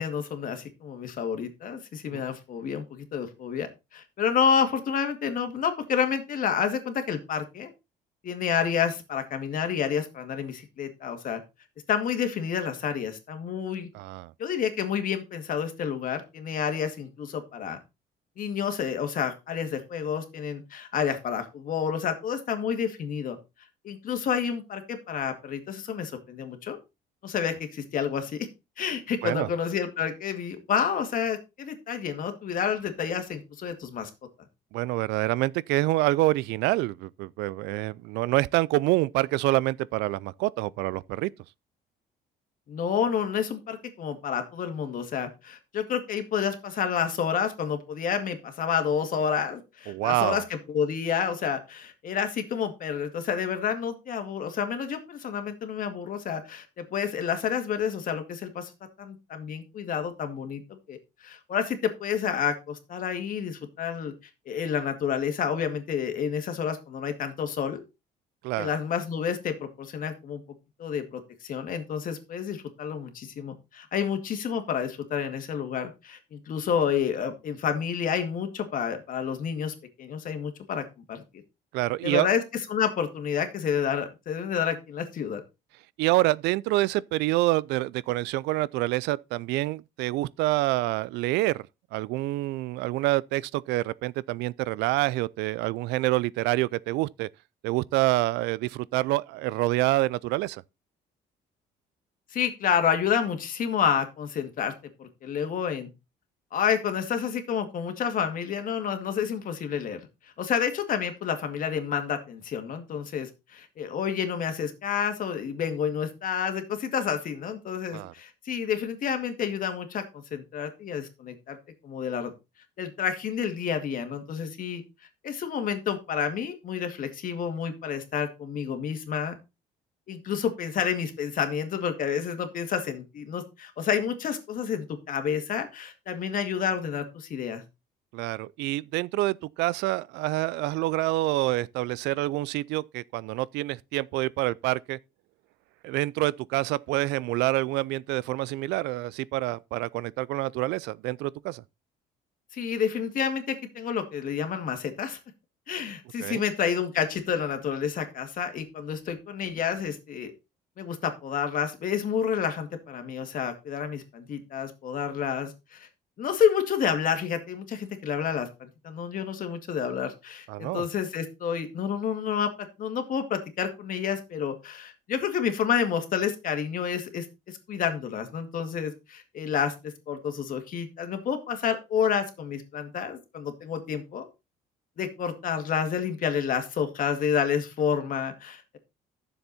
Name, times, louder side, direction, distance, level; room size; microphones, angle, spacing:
voice 1, 0.0-7.7 8.2-11.4 11.9-13.9 14.4-17.8 18.4-23.4 23.8-26.8 27.2-28.5 28.8-34.1 42.7-50.4 50.7-58.7 59.0-64.1 64.5-67.8 68.6-70.4 70.8-81.2 82.0-82.4 82.7-85.4 102.3-104.7 105.0-105.9 106.5-110.0 110.4-121.6 121.8-122.3 122.8-124.8 125.2-129.4 130.1-137.6 152.5-155.2 155.7-160.3 160.8-165.9 166.2-184.3 185.0-188.8, left 7 dB, 55° left, 2.1 m, -29 dB
voice 2, 13.9-14.3 29.2-29.5 34.7-41.3 49.9-50.4 68.4-68.7 81.7-82.3 86.0-91.6 91.9-97.3 97.6-100.6 117.9-118.1 138.1-145.0 145.8-151.6 156.2-156.4 170.5-170.9, right 18 dB, 90° right, 0.4 m, -27 dB
10.5 x 7.2 x 4.2 m
cardioid pair, 110°, 17 cm